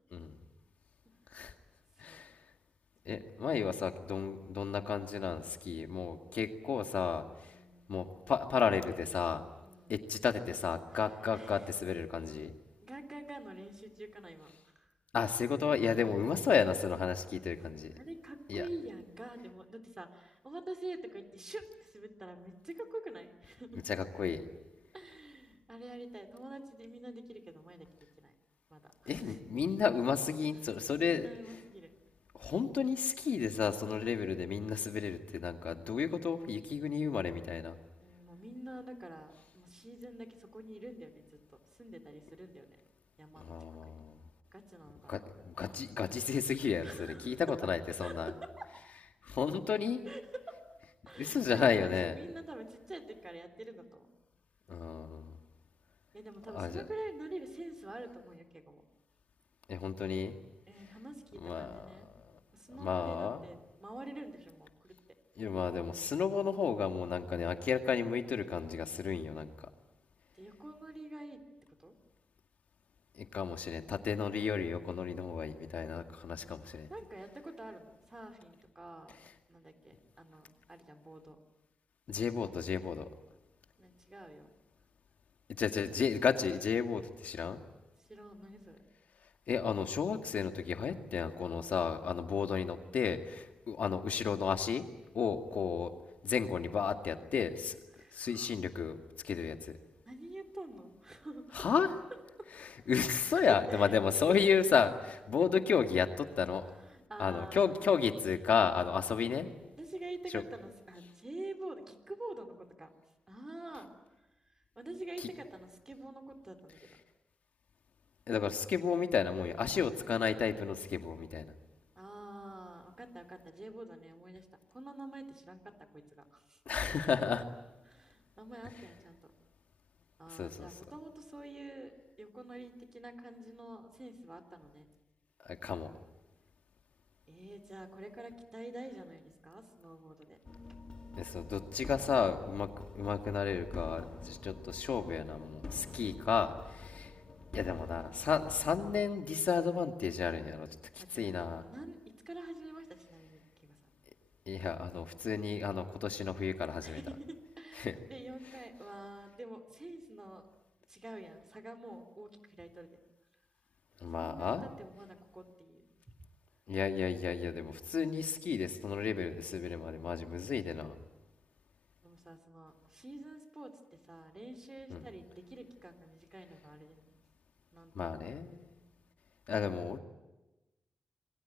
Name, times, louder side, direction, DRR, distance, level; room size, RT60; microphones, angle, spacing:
voice 1, 2.0-2.3 3.1-7.6 7.9-9.4 9.9-12.5 15.1-17.9 18.5-18.7 23.9-24.4 29.1-31.3 32.3-37.8 43.4-44.2 45.1-48.3 49.3-50.1 51.2-52.1 54.7-55.4 56.5-56.8 59.7-60.4 61.4-61.8 62.8-63.4 65.4-69.7 73.2-76.9 82.1-83.1 85.6-87.6 89.5-94.8 95.1-95.9 96.2-97.8 98.1-99.0 99.2-99.8 101.5-101.9 102.6-106.6 107.2-109.5 110.3-110.4 118.3-121.5 126.7-127.4 130.3-130.7 135.4-135.9 141.2-142.7 142.9-147.1 147.5-150.7 150.9-151.6 154.5-157.0 157.8-158.0 164.0-164.6 166.7-170.9 174.9-175.0 177.9-178.7 179.5-180.0, left 6 dB, 75° left, 6 dB, 2.1 m, -33 dB
voice 2, 7.5-8.0 9.6-10.0 10.9-11.7 12.8-14.9 15.9-16.3 17.5-23.8 24.9-27.9 28.2-28.3 28.7-29.4 30.4-31.9 38.0-42.7 43.2-43.6 43.9-44.0 44.5-45.3 46.8-47.4 48.0-48.7 50.1-50.5 51.1-54.1 56.1-58.8 60.7-62.1 62.5-65.0 70.3-71.4 71.8-71.9 76.5-76.6 76.9-79.1 79.5-81.4 82.1-82.4 83.8-84.5 88.0-88.8 98.0-98.6 100.1-101.6 102.1-102.2 102.6-102.9 103.3-104.4 106.8-107.8 109.8-112.9 113.3-113.9 114.5-116.9 122.0-125.6 125.9-126.6 127.9-129.2 130.2-131.9 132.2-134.9 137.3-140.4 147.7-148.3 151.0-153.8 156.8-160.4 160.9-163.0 164.2-165.8 172.0-177.0 177.7-178.1, right 1 dB, 20° right, 6 dB, 3.6 m, -47 dB
sound 1, 140.4-149.0, left 3 dB, 35° left, 2.7 m, -47 dB
27.5 x 22.0 x 9.0 m, 1.0 s
wide cardioid pair, 125°, 3 cm